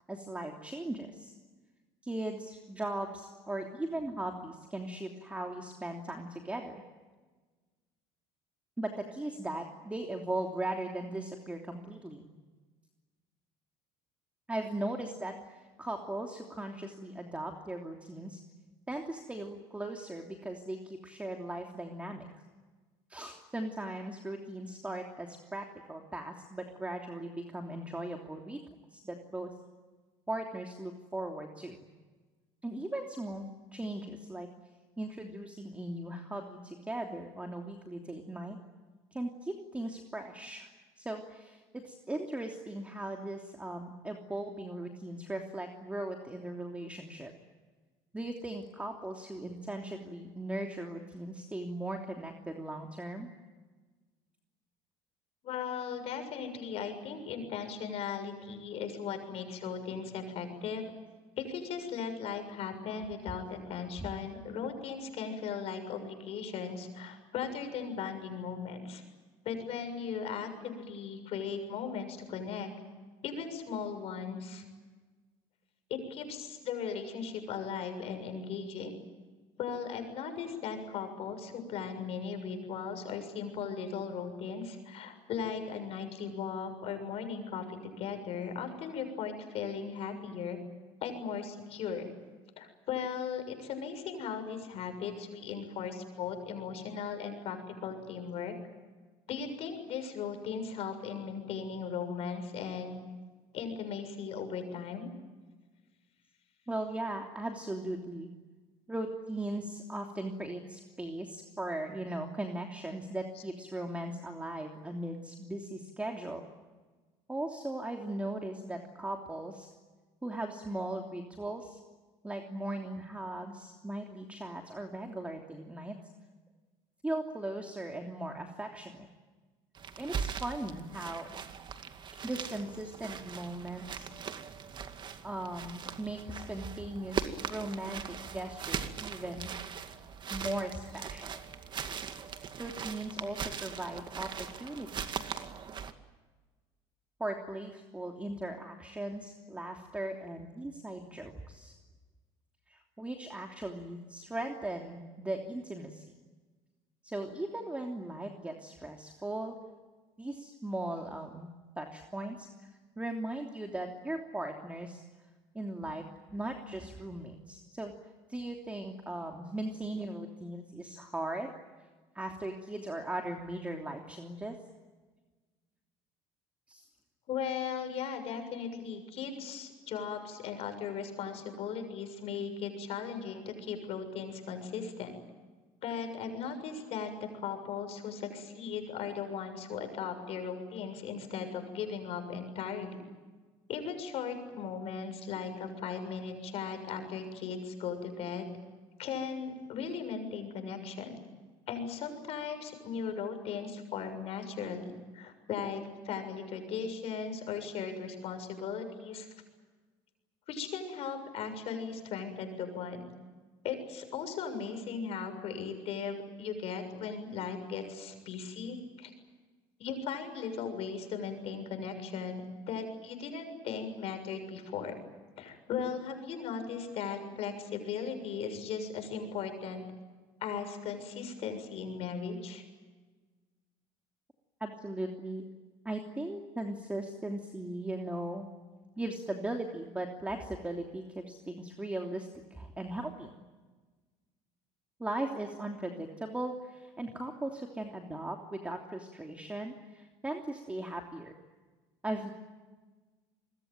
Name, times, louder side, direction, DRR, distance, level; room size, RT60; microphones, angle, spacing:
voice 1, 0.1-1.3 2.0-6.8 8.8-12.3 14.5-18.4 18.9-22.3 23.1-28.6 28.9-29.5 30.3-31.8 32.6-34.5 35.0-38.6 39.1-47.3 48.1-53.3 64.0-64.1 106.7-108.3 108.9-116.4 117.3-119.7 120.2-121.8 122.2-126.0 127.0-129.1 130.0-131.3 132.2-134.1 135.2-139.5 140.3-141.4 142.3-145.4 147.2-151.7 152.7-156.2 157.0-159.6 160.2-161.5 161.8-162.7 163.0-165.0 165.5-166.0 166.3-167.9 168.3-171.5 172.1-174.6 176.7-176.8 234.6-235.4 235.8-238.5 239.0-243.3 245.0-251.3 252.0-252.3, right 1 dB, 10° right, 3 dB, 3.0 m, -38 dB
voice 2, 55.4-60.9 61.4-69.0 69.4-72.7 73.2-74.6 75.9-78.9 79.6-90.6 91.0-92.1 92.6-98.5 99.3-103.0 103.5-105.1 177.3-185.2 185.8-193.0 193.7-198.5 199.0-201.2 201.7-209.3 210.5-213.0 213.6-219.1 219.8-225.0 225.4-229.8 230.4-232.6, left 6 dB, 60° left, 6 dB, 6.8 m, -37 dB
sound 1, 129.7-145.9, right 7 dB, 45° right, 2.2 m, -40 dB
27.0 x 22.5 x 9.1 m, 1.3 s
supercardioid pair, 95°, 11 cm